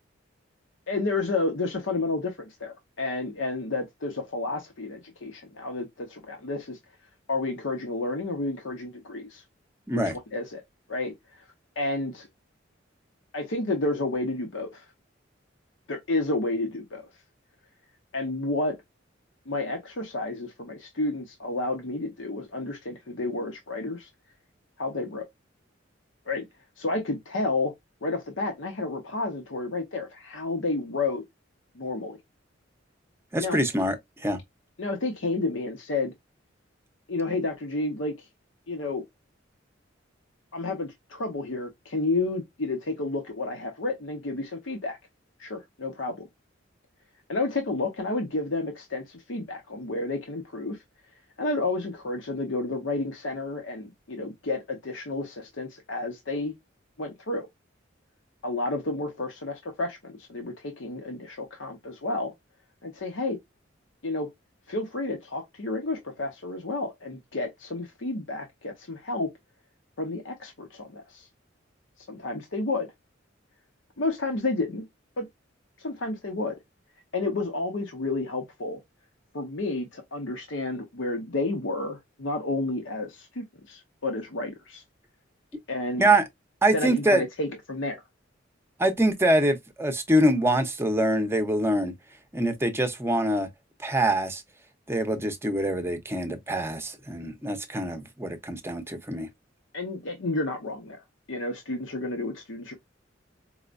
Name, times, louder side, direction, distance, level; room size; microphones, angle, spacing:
voice 1, 0.9-6.8 7.3-9.4 9.9-10.6 10.9-11.1 11.8-12.3 13.3-14.8 15.9-17.1 18.1-18.8 19.5-24.1 24.8-25.3 26.3-26.5 26.8-27.7 28.0-31.2 31.7-32.2 33.4-33.6 34.8-36.1 37.1-38.3 38.7-39.0 40.5-45.0 45.4-46.3 47.3-50.8 51.4-56.5 57.0-57.5 58.4-62.3 62.8-63.4 64.0-64.3 64.7-69.3 70.0-71.3 72.1-72.9 74.0-74.9 75.2-75.3 75.8-76.6 77.1-78.8 79.3-84.8 85.7-86.1 86.7-88.0 99.7-101.0 101.3-102.7, left 2 dB, 75° left, 0.8 m, -31 dB
voice 2, 33.3-34.0 34.2-34.4 86.0-86.2 86.6-87.2 88.8-91.9 92.3-93.5 93.8-94.4 94.9-99.3, right 1 dB, 15° right, 0.7 m, -24 dB
4.8 x 2.2 x 2.5 m
head